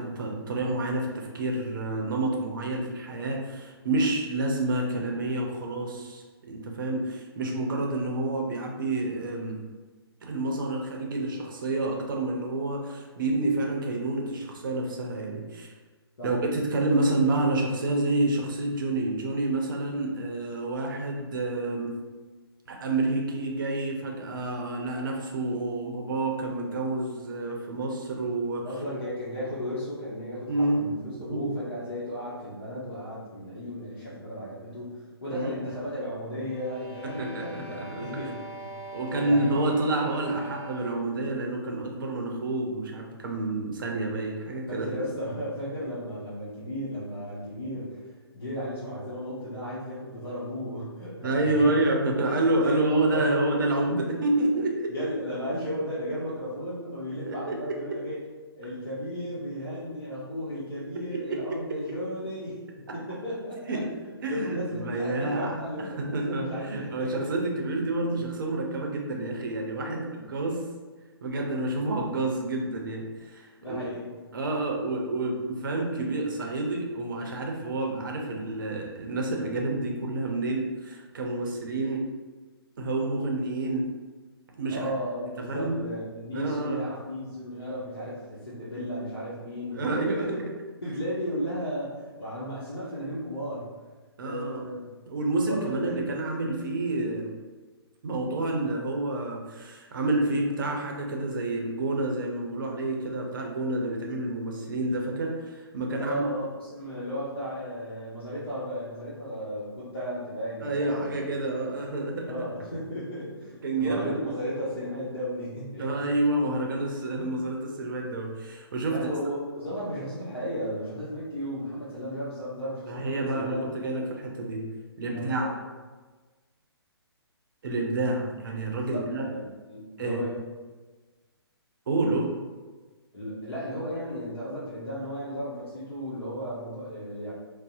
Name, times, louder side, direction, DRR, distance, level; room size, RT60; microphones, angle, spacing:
voice 1, 0.0-9.6 10.2-15.7 16.2-21.9 22.7-28.7 30.5-30.9 31.1-31.6 35.3-35.5 37.3-37.6 37.9-38.1 38.9-44.9 51.2-54.9 57.3-58.0 61.0-61.6 63.7-63.8 64.2-70.7 71.2-73.8 74.3-82.0 82.8-83.9 84.6-84.9 85.5-85.8 86.3-86.8 89.7-90.2 94.2-94.6 95.1-97.3 98.0-106.3 110.6-112.4 113.6-114.2 115.8-119.1 122.9-124.6 125.0-125.5 127.6-129.2 130.0-130.2 131.9-132.3, right 2 dB, 50° right, 1 dB, 0.5 m, -29 dB
voice 2, 28.6-38.4 39.2-39.5 44.7-48.0 48.3-52.1 52.6-53.7 54.9-58.2 58.6-62.6 62.9-63.8 64.3-67.5 69.9-70.2 73.6-74.1 84.7-90.4 90.8-93.7 94.2-94.9 95.4-96.0 106.0-111.2 112.3-115.9 118.9-123.6 125.1-125.5 128.7-130.4 133.1-137.3, equal, 75° left, -9 dB, 0.8 m, -35 dB
sound 1, 36.4-41.1, right 2 dB, ahead, 1.2 m, -42 dB
2.6 x 2.0 x 2.4 m, 1.3 s
figure-of-eight pair, 130°, 14 cm